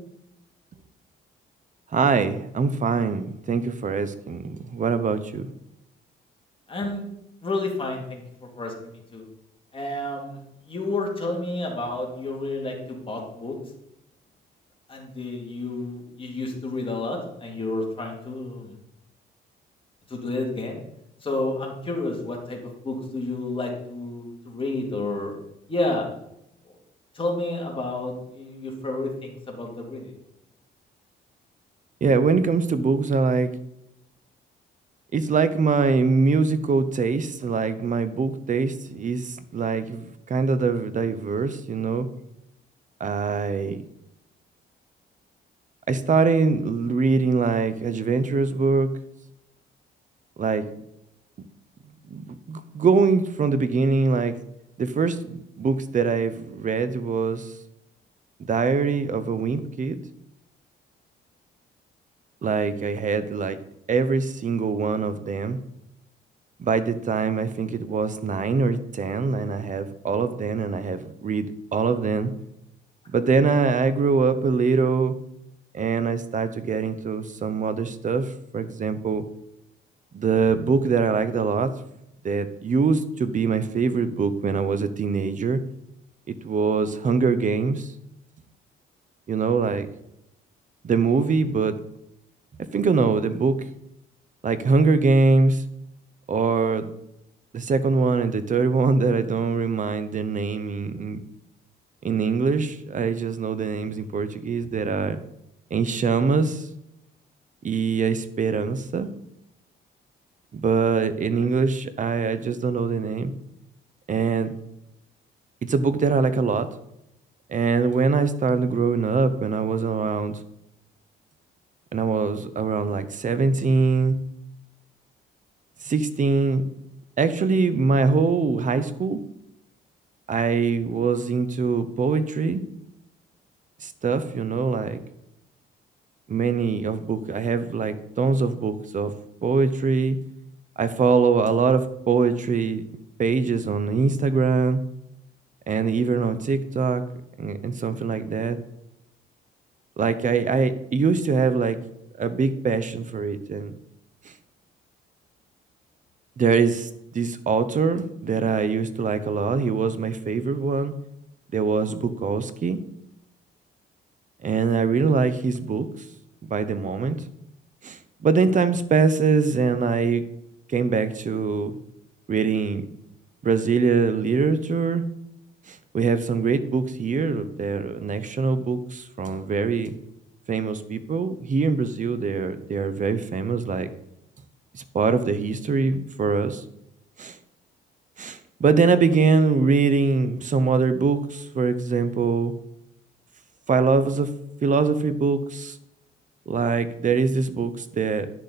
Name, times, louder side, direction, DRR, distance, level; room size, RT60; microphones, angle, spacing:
voice 1, 1.9-5.5 32.0-33.5 35.1-42.1 43.0-43.8 45.9-48.9 50.4-50.6 52.1-54.4 54.8-57.5 58.4-60.0 62.4-63.6 63.9-65.6 66.6-72.3 73.1-75.1 75.7-79.2 80.1-81.7 82.2-85.6 86.4-87.9 89.3-89.9 90.8-91.8 92.7-93.6 94.4-95.6 96.3-96.9 97.5-101.2 102.0-105.2 105.7-106.7 107.6-109.1 110.5-113.3 114.1-114.5 115.6-116.7 117.5-120.4 121.9-124.2 125.8-126.6 127.2-129.2 130.3-132.6 133.8-135.0 136.3-139.1 139.4-140.2 140.8-142.8 143.2-144.8 145.7-147.0 147.4-148.6 150.0-151.8 152.2-153.7 154.2-154.3 156.4-160.9 161.5-162.8 164.4-165.9 166.5-167.2 167.8-170.2 170.7-171.7 172.3-172.8 173.4-175.0 175.7-179.9 180.5-183.9 184.7-186.6 187.2-187.4 188.2-192.5 193.7-194.3 194.6-195.8 196.5-198.3, right 4 dB, 40° right, 13 dB, 0.8 m, -23 dB
voice 2, 6.7-7.1 7.4-9.2 9.7-10.4 10.7-13.6 14.9-18.8 20.1-20.8 21.2-25.4 25.7-26.1 26.6-26.8 27.1-30.1, left 2 dB, 25° left, 0 dB, 2.4 m, -30 dB
9.9 x 6.7 x 4.1 m, 0.81 s
cardioid pair, 90°, 20 cm